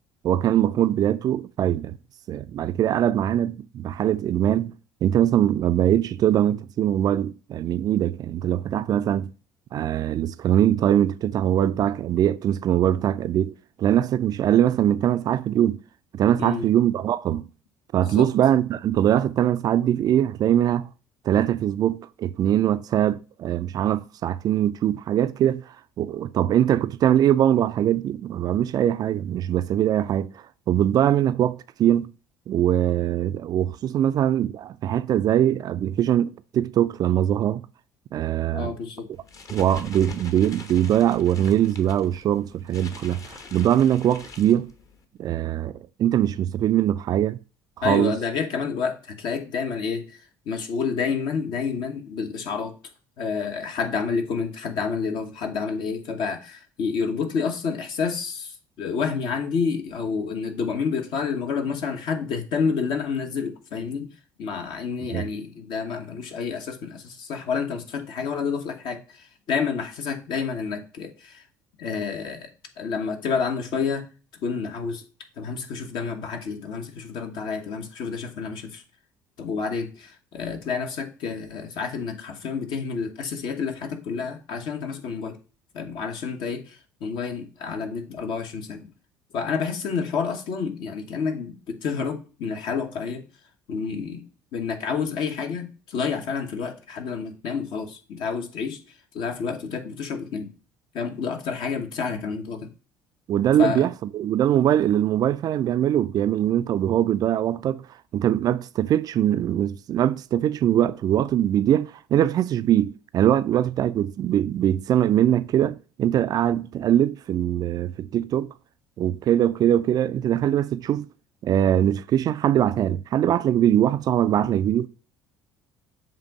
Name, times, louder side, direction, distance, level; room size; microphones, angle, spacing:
voice 1, 0.2-2.0 2.3-4.7 5.0-9.3 9.7-15.8 16.1-17.5 17.9-20.9 21.3-25.6 26.0-30.3 30.7-32.1 32.5-37.7 38.1-38.8 39.5-44.7 45.2-47.4 47.8-48.2 65.1-65.3 103.3-107.8 108.1-118.5 119.0-121.1 121.4-124.9, right 11 dB, 45° right, 0.4 m, -22 dB
voice 2, 38.5-39.1 47.8-52.7 53.2-64.1 64.4-71.4 71.8-72.5 72.8-74.1 74.4-75.0 75.4-78.8 79.4-85.4 85.7-88.9 89.3-93.2 93.7-98.8 99.1-100.5 100.9-102.7 103.6-103.9, left 5 dB, 60° left, 1.2 m, -29 dB
sound 1, 39.1-45.1, left 4 dB, 40° left, 1.0 m, -44 dB
7.4 x 2.7 x 5.3 m
hypercardioid pair, 60°, 9 cm